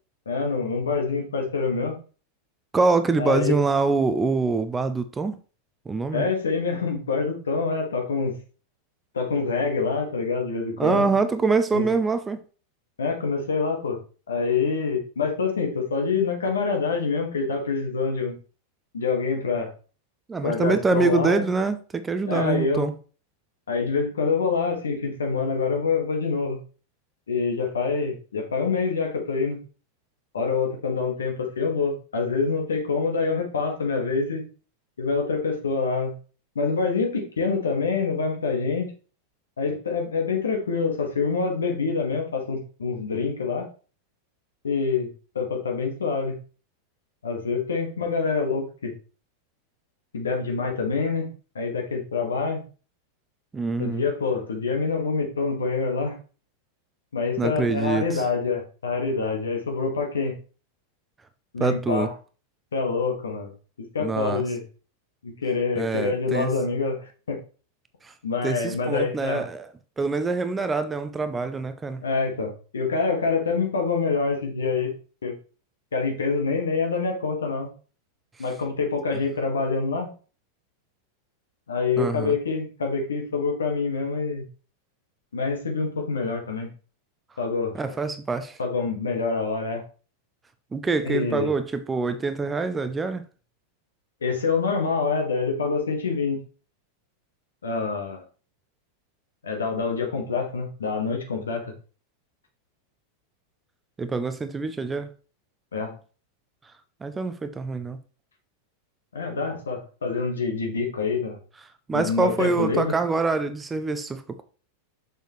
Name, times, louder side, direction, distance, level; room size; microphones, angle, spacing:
voice 1, 0.3-2.0 3.2-3.6 6.1-8.4 9.1-11.1 11.7-11.9 13.0-14.0 14.3-18.4 18.9-19.7 20.4-21.4 22.3-22.9 23.7-26.6 27.3-29.6 30.3-34.5 35.0-36.1 36.6-38.9 39.6-43.7 44.6-46.4 47.2-49.0 50.1-52.6 53.8-56.2 57.1-60.4 61.5-62.1 62.7-63.5 63.8-64.6 65.2-67.0 67.3-67.4 68.2-69.5 72.0-74.9 75.2-75.4 75.9-77.7 78.4-80.1 81.7-84.4 85.3-86.7 87.4-87.7 88.6-89.8 91.0-91.5 94.2-96.4 97.6-98.2 99.4-101.7 105.7-106.0 109.1-111.4 111.9-113.0, left 4 dB, 70° left, 1.9 m, -26 dB
voice 2, 2.7-5.4 5.9-6.3 10.8-12.4 20.3-22.9 53.5-54.0 57.4-58.2 61.6-62.1 64.0-64.4 65.8-66.5 68.0-68.1 68.4-69.7 70.0-72.0 82.0-82.3 87.8-88.6 90.7-93.2 104.0-105.1 107.0-108.0 111.9-114.4, right 4 dB, 15° right, 0.7 m, -25 dB
6.5 x 6.4 x 3.2 m
figure-of-eight pair, 90°, 0 cm